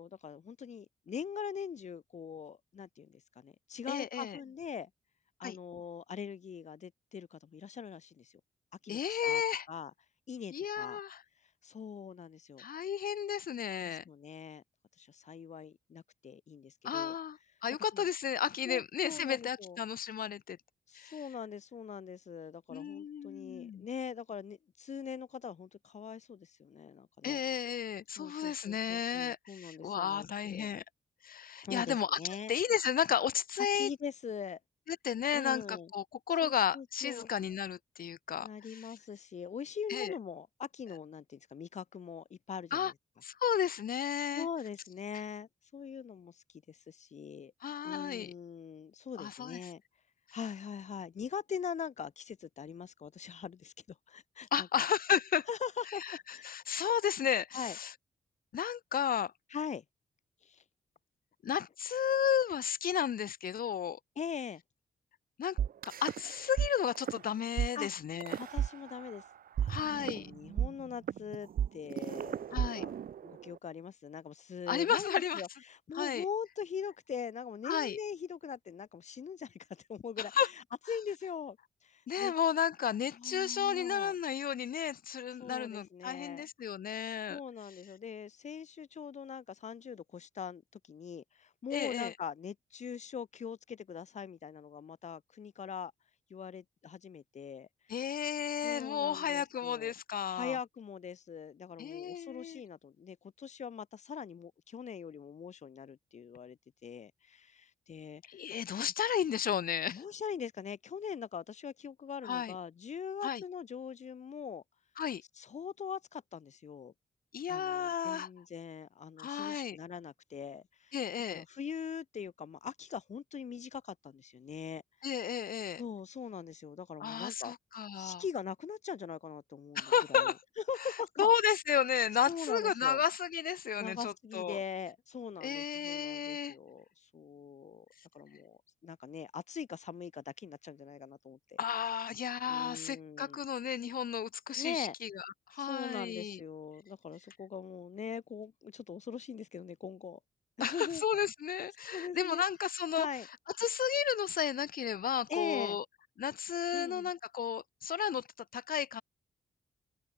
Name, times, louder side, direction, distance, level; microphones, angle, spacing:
voice 1, 0.0-4.9 5.4-8.4 8.8-9.4 9.7-9.9 10.3-11.0 11.4-12.6 13.8-14.6 15.0-17.1 17.8-18.1 18.6-19.8 20.9-27.4 28.2-30.7 31.6-32.5 33.7-34.6 35.3-35.9 36.4-37.3 38.4-42.9 44.3-47.5 47.8-49.8 50.3-54.7 55.5-56.9 57.5-57.8 59.5-59.8 60.4-60.6 64.2-64.6 67.7-67.9 68.4-69.3 69.6-82.3 83.2-84.1 85.4-86.5 87.3-95.9 96.3-97.9 98.6-99.9 100.3-108.6 109.9-114.6 115.3-116.9 117.5-125.3 125.8-127.5 127.9-130.3 130.7-131.3 132.3-133.0 133.8-137.9 138.1-141.6 142.5-143.4 144.5-144.9 145.6-150.2 150.6-151.0 151.9-152.4 153.0-153.3 155.3-155.8 156.7-157.1, left 7 dB, 50° left, 1.9 m, -42 dB
voice 2, 3.9-4.4 5.4-5.6 8.9-9.7 10.5-11.2 12.6-14.0 16.8-20.6 20.9-21.2 22.7-23.9 27.2-30.8 31.2-32.2 32.5-33.9 34.9-38.9 39.9-40.1 42.7-42.9 43.2-44.5 47.6-48.3 49.2-49.7 54.5-55.5 56.0-56.2 56.4-57.9 58.5-59.3 61.4-64.0 65.4-65.6 65.8-68.4 69.7-70.3 72.5-72.8 74.7-75.4 75.9-76.2 77.6-78.0 80.2-80.5 82.1-87.4 91.7-92.1 97.9-100.6 101.8-102.6 108.3-110.0 112.2-112.5 113.2-113.4 115.0-115.2 117.3-118.3 119.2-119.8 120.9-121.4 125.0-125.8 127.0-128.2 129.7-130.4 131.2-134.6 135.4-136.6 141.6-146.4 150.6-153.1 153.6-155.8 156.2-158.2 158.5-159.0, left 9 dB, 75° left, 2.9 m, -33 dB
sound 1, 65.6-66.7 66.9-67.2 67.6-67.7 68.2-69.2 69.6-73.6, right 9 dB, 75° right, 2.0 m, -34 dB
wide cardioid pair, 170°, 15 cm